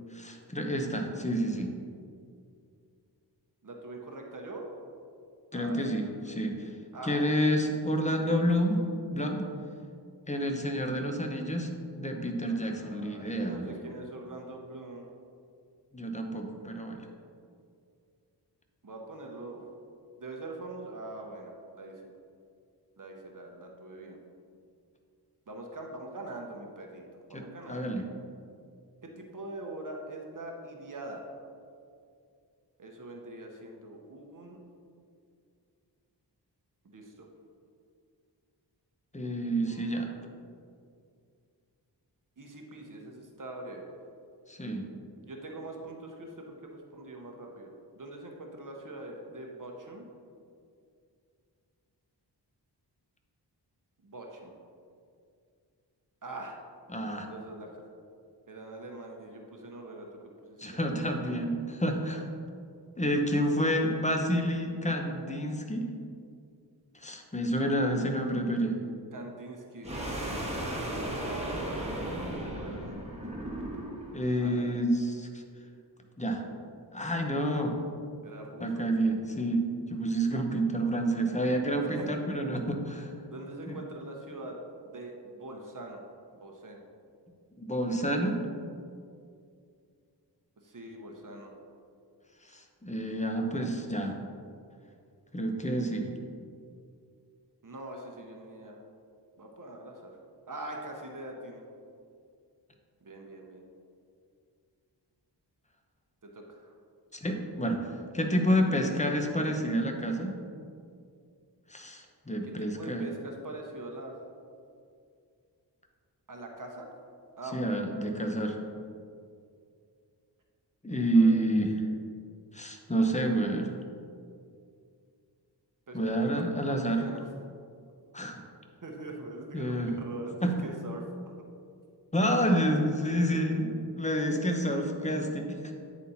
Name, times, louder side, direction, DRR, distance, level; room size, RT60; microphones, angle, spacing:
voice 1, 0.1-1.7 5.5-6.7 7.0-8.8 9.1-9.5 10.3-11.7 12.0-13.8 15.9-17.1 27.3-28.1 39.1-40.1 44.5-44.9 56.9-57.3 60.6-62.3 63.0-65.9 67.0-68.8 74.1-75.4 76.2-76.4 76.9-77.7 78.6-83.1 83.7-83.8 87.6-88.4 92.5-94.2 95.3-96.1 107.1-107.9 108.1-110.3 111.7-113.0 117.5-118.6 120.8-121.8 122.5-123.7 125.9-127.0 128.1-128.4 129.5-129.9 130.4-130.6 132.1-135.6, right 1 dB, 15° left, 3 dB, 0.9 m, -29 dB
voice 2, 3.6-4.7 5.5-6.3 6.9-7.3 12.5-15.1 18.8-19.6 20.2-21.9 23.0-24.2 25.5-27.0 27.3-27.9 29.0-31.3 32.8-34.6 36.8-37.3 39.7-40.1 42.4-43.8 45.3-50.1 54.0-54.6 56.2-56.6 57.3-57.8 58.5-60.1 60.4-60.9 69.1-69.9 70.9-73.0 74.4-74.7 78.2-78.9 81.8-82.1 83.3-84.5 84.9-86.0 86.3-86.8 90.6-91.5 97.6-98.8 99.4-100.1 100.5-101.6 103.0-103.6 106.2-106.7 112.4-114.2 116.3-116.9 117.4-118.3 121.1-121.3 125.9-126.0 126.3-127.3 128.8-131.0 133.0-134.0, right 2 dB, 50° right, 1 dB, 0.9 m, -43 dB
sound 1, 69.8-74.1, right 1 dB, 15° right, 1.5 m, -35 dB
9.0 x 4.2 x 4.2 m, 2.3 s
wide cardioid pair, 60°, 42 cm